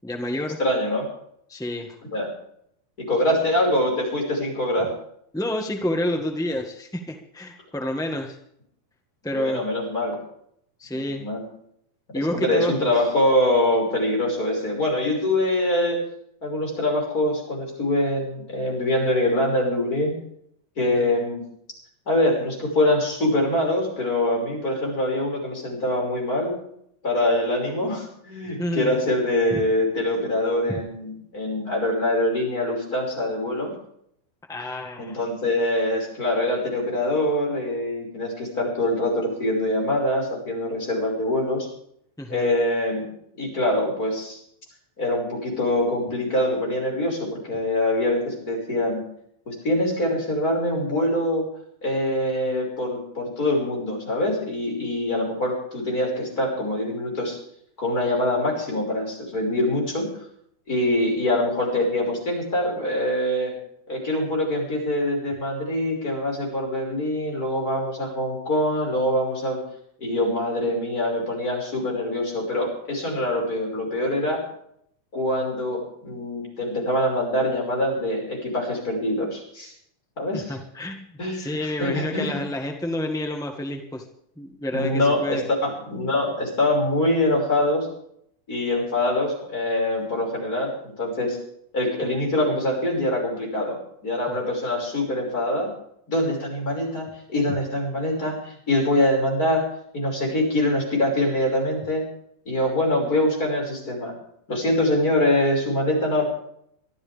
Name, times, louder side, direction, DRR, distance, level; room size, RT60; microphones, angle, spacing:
voice 1, 0.0-0.6 1.5-2.0 5.3-8.4 9.2-9.6 10.8-11.3 12.1-12.9 28.6-29.0 29.5-29.6 30.7-30.8 34.5-35.2 42.2-42.5 80.3-81.1 81.3-84.1 84.4-85.4, left 1 dB, 5° left, 3 dB, 0.4 m, -29 dB
voice 2, 0.6-1.1 2.1-2.3 3.0-4.9 9.3-10.2 10.9-11.5 12.3-16.0 16.4-20.1 20.8-21.4 22.1-26.5 27.0-33.7 35.0-41.7 42.3-43.1 43.4-44.4 45.0-49.0 49.5-51.5 51.8-57.4 57.8-60.1 60.7-63.5 63.9-69.6 70.0-74.4 75.1-79.7 80.2-80.6 81.2-82.4 84.7-87.9 88.5-91.4 91.7-95.7 96.1-99.7 99.9-102.0 102.5-104.1 104.5-106.3, left 1 dB, 25° left, -1 dB, 6.0 m, -24 dB
24.0 x 12.5 x 3.5 m, 0.70 s
omnidirectional pair, 3.7 m